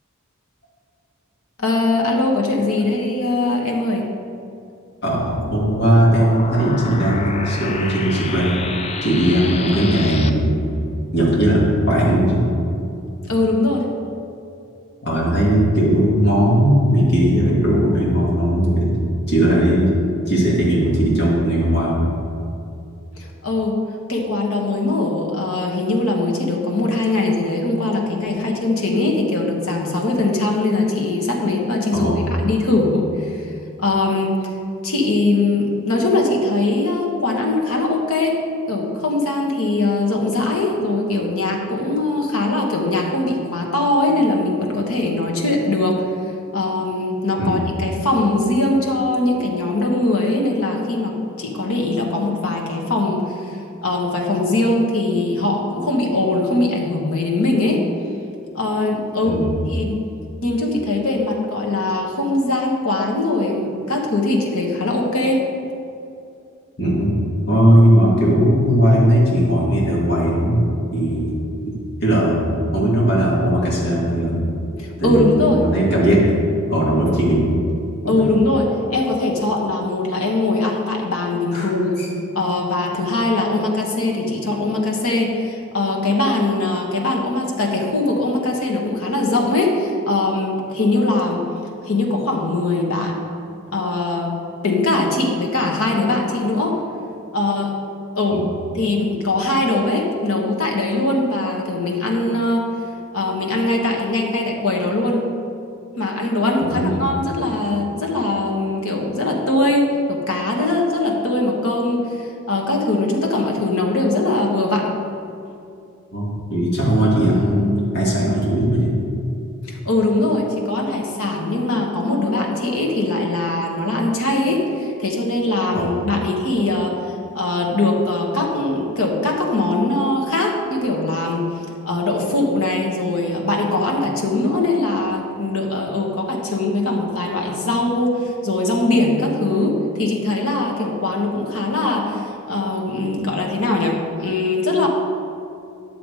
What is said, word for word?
Ờ, alo có chuyện gì đây ờ, em ơi? Ờ, hôm qua em thấy chị đăng story trên Instagram, chị đi ăn một cái nhà Nhật với lại bạn đúng không? Ừ đúng rồi. Ờ, em thấy kiểu món này kia rồi đồ này ngon lắm. Chị có thể chia sẻ trải nghiệm của chị trong ngày hôm qua không? Ờ, cái quán đó mới mở, ờ, hình như là mới chỉ được có một hai ngày gì đấy. Hôm qua là cái ngày khai trương chính ấy thì kiểu được giảm sáu mươi phần trăm nên là chị sắp đến và chị Ờ, rủ với bạn đi thử. Ờm, chị nói chung là chị thấy ờ, quán ăn khá là ok. Kiểu không gian thì ờ, rộng rãi, rồi kiểu nhạc cũng ờ, khá là kiểu nhạc không bị quá to ấy nên là mình vẫn có thể nói chuyện được. Ờm, nó ừ, có những cái phòng riêng cho những cái nhóm đông người ấy, nên là khi mà chị có để ý là có một vài cái phòng ờ, vài phòng riêng thì họ cũng không bị ồn, không bị ảnh hưởng mấy đến mình ấy. Ờ, ừ ừ, thì nhìn chung chị thấy về mặt gọi là không gian quán rồi các thứ thì chị thấy khá là ok. ừ. Ờ, nhưng mà kiểu hôm qua em thấy chị ngồi ngay tại quầy đúng không? Thì cái là không biết nó phải là omakase hay là tại Ừ đúng vì rồi. em thấy cảm giác họ nó rất chuyên nghiệp. Ừ đúng rồi, em có thể chọn là một là em ngồi ăn tại bàn bình thường, ờ, và thứ hai là omakase thì chị chọn omakase. Ờ, cái bàn ờ, cái bàn omakase, cái khu vực omakase nó cũng khá là rộng ấy. Ờ, hình như là hình như có khoảng mười bạn, Ờ, tính cả chị với cả hai đứa bạn chị nữa. Ờ, ừ Ờ, thì có hai đầu bếp nấu tại đấy luôn và kiểu mình ăn ờ, ờ, mình ăn ngay tại ngay ngay tại quầy đó luôn, mà ăn đồ ăn cũng khá là ừ. ngon, rất là rất là kiểu rất là tươi, kiểu cá rất là, rất là tươi, mà cơm ờ, các thứ nói chung tất cả mọi thứ nấu đều rất là vừa vặn. Ờ, thì chắc hôm qua chị ăn hải sản là chủ yếu rồi nhỉ? Ừ đúng rồi, chỉ có ăn hải sản nhưng mà có một đứa bạn chị ấy thì lại là nó là ăn chay ấy, thế cho nên là Ờ, bạn ấy thì ờ, ờ, được ờ, các kiểu các các món ờ, khác như kiểu là ờ, đậu phụ này, rồi bạn ấy có ăn cả trứng nữa nên là được ờ, ừ, có cả trứng với cả một vài loại rau, rồi rong biển các thứ, thì chị thấy là kiểu quán nó cũng khá là ờ, gọi là thế nào nhỉ. Ừm, rất là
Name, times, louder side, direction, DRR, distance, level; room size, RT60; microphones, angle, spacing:
voice 1, 1.6-4.1 13.3-13.8 23.2-23.8 24.1-32.1 32.4-33.4 33.8-34.5 34.8-38.3 38.7-46.0 46.5-57.8 58.5-59.4 59.7-60.0 60.4-65.4 74.8-75.7 78.1-82.0 82.3-91.4 91.8-93.2 93.7-94.4 94.6-96.8 97.3-97.7 98.2-98.4 98.7-102.7 103.1-105.3 106.0-115.0 119.7-127.0 127.3-131.5 131.8-144.9, left 2 dB, 85° left, 0 dB, 1.5 m, -21 dB
voice 2, 5.0-8.6 9.0-10.6 11.1-12.4 15.0-19.0 19.3-19.9 20.3-22.1 31.9-32.1 47.4-47.6 59.2-59.6 66.8-67.1 67.5-70.6 70.9-71.4 71.7-71.8 72.0-74.5 75.0-76.2 76.7-77.6 78.0-78.3 81.5-82.1 98.3-98.4 106.6-107.0 116.1-118.9 125.7-125.8, equal, 50° left, -6 dB, 2.5 m, -18 dB
sound 1, 5.3-10.3, left 4 dB, 30° left, 0.5 m, -29 dB
11.0 x 7.0 x 4.9 m, 2.5 s
head